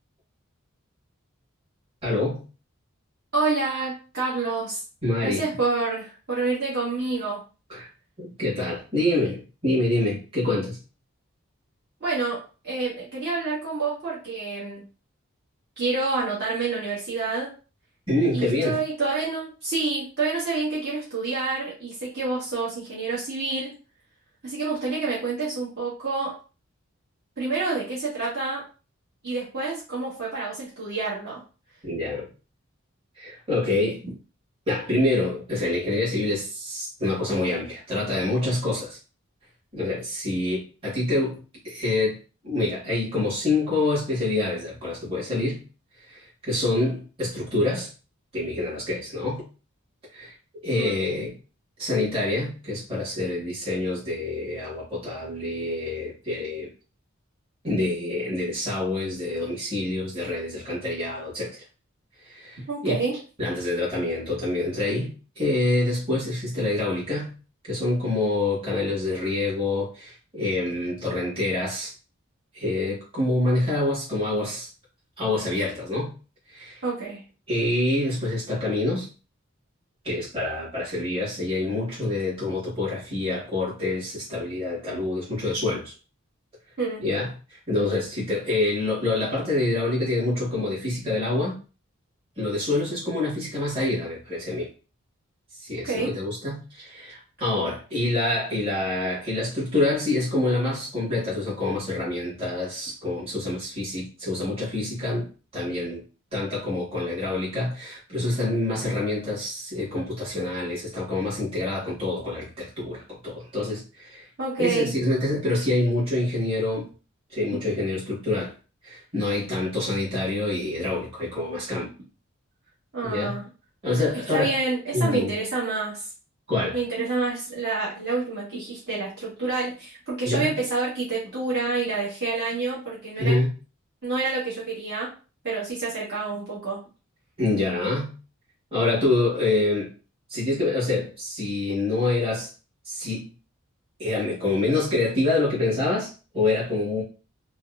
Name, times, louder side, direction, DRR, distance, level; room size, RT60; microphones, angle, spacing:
voice 1, 2.0-2.4 5.0-5.4 7.7-7.9 8.2-10.8 18.1-18.8 31.8-32.3 33.2-34.0 34.7-39.0 39.7-41.4 41.6-42.2 42.4-45.6 46.1-47.9 48.3-49.4 50.1-50.3 50.6-51.3 51.8-56.7 57.6-61.6 62.2-63.0 63.4-67.3 67.7-71.9 72.5-74.7 75.2-76.1 76.5-76.8 77.5-79.1 80.0-85.9 87.0-91.6 92.4-94.7 95.6-105.3 105.5-106.0 106.3-114.3 114.6-116.9 117.3-118.5 118.8-121.9 123.0-123.3 123.8-124.5 124.9-125.4 126.5-126.8 130.2-130.6 133.2-133.5 137.4-138.2 138.7-139.9 140.3-142.5 142.8-143.2 144.0-147.0, left 2 dB, 25° right, -7 dB, 1.6 m, -26 dB
voice 2, 3.3-4.8 5.2-7.4 12.0-12.4 12.6-14.8 15.8-17.5 18.3-23.7 24.4-26.3 27.4-28.6 29.2-31.4 50.8-51.0 62.7-63.2 76.8-77.2 86.8-87.0 95.8-96.1 114.4-114.9 122.9-123.4 124.3-126.1 126.7-133.3 134.0-135.1 135.4-136.8, right 3 dB, 45° right, -8 dB, 1.4 m, -28 dB
4.0 x 2.2 x 2.5 m, 0.34 s
head